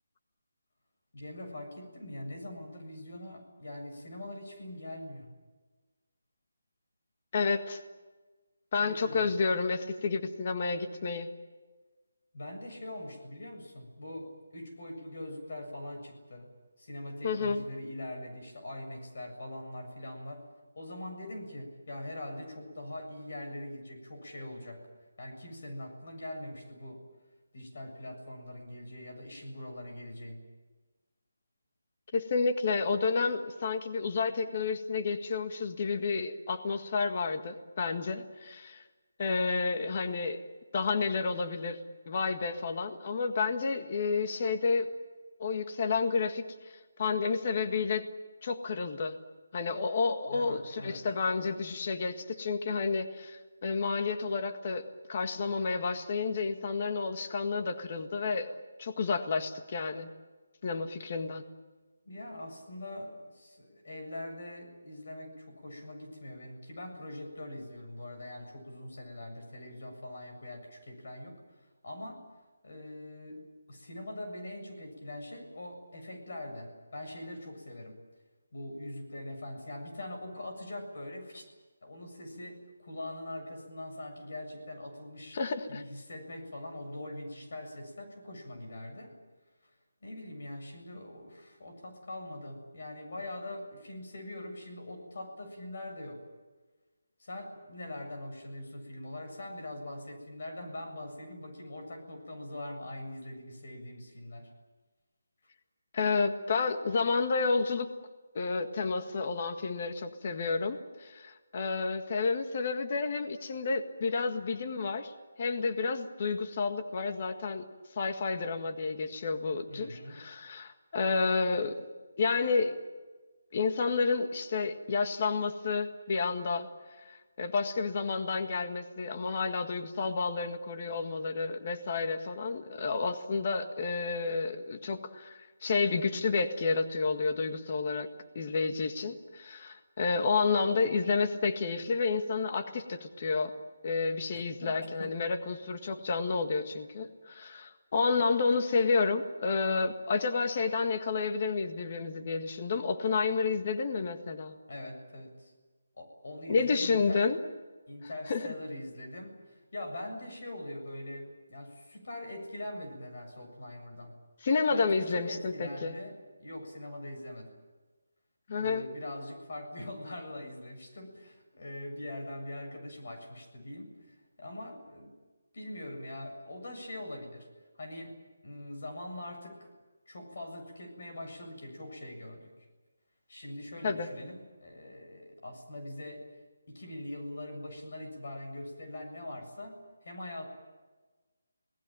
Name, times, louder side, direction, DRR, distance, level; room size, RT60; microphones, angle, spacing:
voice 1, 1.1-5.3 8.8-9.4 12.3-16.5 16.8-20.4 20.8-24.8 25.2-27.0 27.5-30.4 50.3-51.0 62.0-71.3 71.8-72.2 72.6-78.0 78.5-81.5 81.8-85.4 85.7-89.1 90.0-96.2 97.2-104.5 119.7-120.2 144.3-145.2 154.7-155.5 156.0-157.4 157.9-164.1 164.7-166.1 166.4-167.5 168.6-175.1 175.5-177.5 177.8-178.2 178.4-179.7 180.1-182.5 183.3-186.2 186.7-190.5, left 1 dB, 55° left, 3 dB, 7.5 m, -42 dB
voice 2, 7.3-7.8 8.7-11.3 17.2-17.6 32.1-38.8 39.2-40.4 40.7-41.8 42.1-44.9 45.4-46.4 47.0-48.1 48.4-49.2 49.5-54.8 55.1-58.5 58.8-60.1 60.6-61.4 85.3-85.8 105.9-107.9 108.3-115.1 115.4-117.6 118.0-121.8 122.2-122.8 123.5-126.7 127.0-138.1 138.4-143.5 143.8-154.6 156.5-157.4 158.3-158.5 164.4-165.9 168.5-168.8 183.8-184.1, left 4 dB, 35° left, 7 dB, 1.7 m, -30 dB
28.0 x 19.5 x 9.0 m, 1.3 s
figure-of-eight pair, 170°, 0 cm